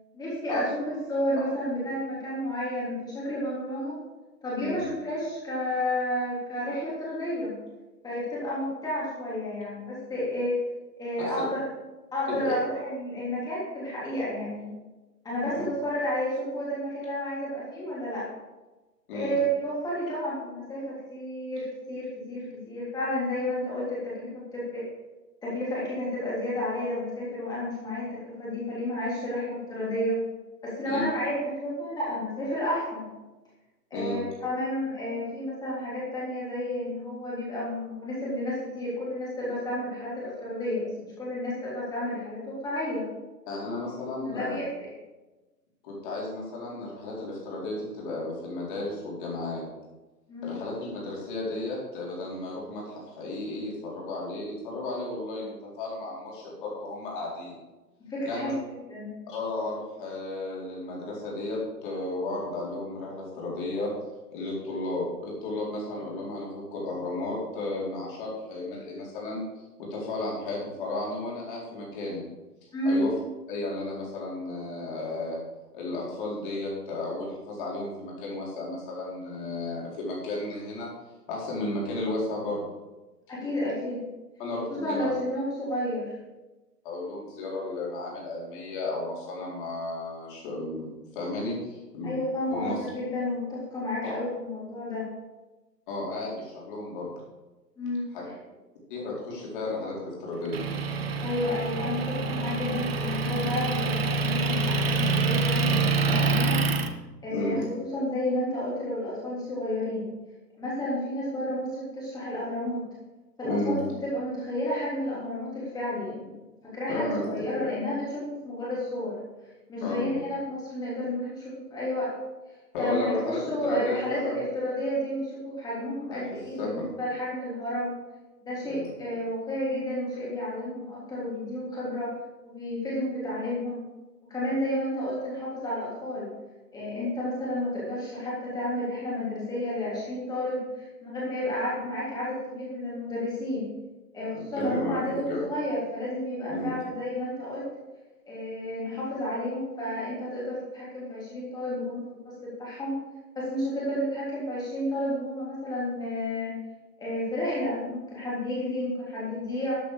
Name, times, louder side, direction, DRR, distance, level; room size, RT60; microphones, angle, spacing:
voice 1, 0.1-4.0 4.4-7.5 8.0-10.6 11.0-11.7 12.1-14.7 15.2-18.3 19.1-24.8 25.4-30.2 30.6-33.1 33.9-43.0 44.3-44.9 50.3-50.5 58.0-58.6 58.9-59.1 72.7-73.1 83.3-84.1 84.8-86.1 92.0-95.0 97.8-98.2 101.2-106.9 107.2-110.0 110.5-112.9 113.4-116.5 116.7-119.2 119.7-122.1 122.8-128.0 128.4-132.1 132.4-133.8 134.3-136.3 136.7-143.7 144.1-147.7 148.3-153.0 153.4-156.5 157.0-159.8, left 1 dB, 10° left, -7 dB, 3.4 m, -31 dB
voice 2, 43.5-44.6 45.8-49.6 50.4-57.5 58.3-58.5 59.3-63.9 64.3-69.4 69.8-72.2 72.8-73.1 73.5-75.4 75.7-80.9 81.3-82.7 84.4-85.1 86.8-90.9 91.1-92.2 92.5-92.8 95.9-97.1 98.1-98.3 98.9-100.6 107.3-107.6 113.4-113.8 116.9-117.8 119.8-120.1 122.7-124.4 126.1-126.8 128.7-128.9 144.6-145.0 145.3-145.4 146.5-146.8, left 2 dB, 30° left, -4 dB, 4.3 m, -33 dB
Motor vehicle (road) / Engine, 100.5-106.9, right 3 dB, 35° right, 0.8 m, -26 dB
13.0 x 8.4 x 4.9 m, 1.1 s
figure-of-eight pair, 135°, 50 cm